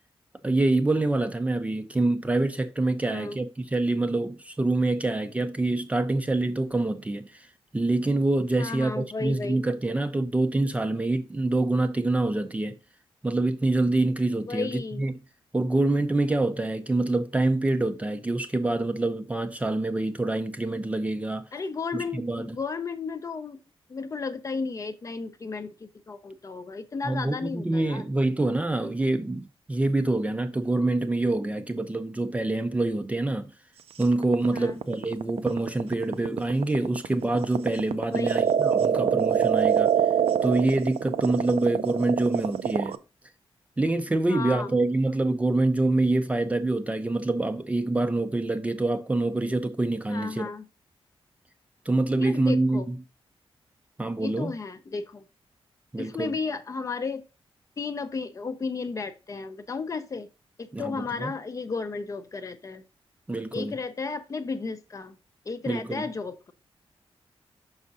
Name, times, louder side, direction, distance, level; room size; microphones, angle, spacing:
voice 1, 0.4-7.5 7.7-12.8 13.2-15.1 15.5-21.5 21.9-22.6 27.1-33.5 34.0-39.9 40.4-43.0 43.8-50.5 51.9-53.0 54.0-54.5 55.9-56.3 60.7-61.3 63.3-63.8 65.7-66.0, right 2 dB, 15° right, 0.5 m, -26 dB
voice 2, 3.0-3.4 8.6-9.6 14.5-15.1 21.5-23.6 23.9-28.1 34.5-34.8 38.1-38.7 44.3-44.7 50.1-50.6 52.2-52.9 54.2-55.2 56.0-57.2 57.8-60.3 60.6-62.8 63.5-65.2 65.5-66.5, left 4 dB, 35° left, 0.5 m, -34 dB
sound 1, 34.0-43.0, right 8 dB, 75° right, 0.5 m, -24 dB
6.3 x 4.8 x 4.0 m
wide cardioid pair, 165°, 10 cm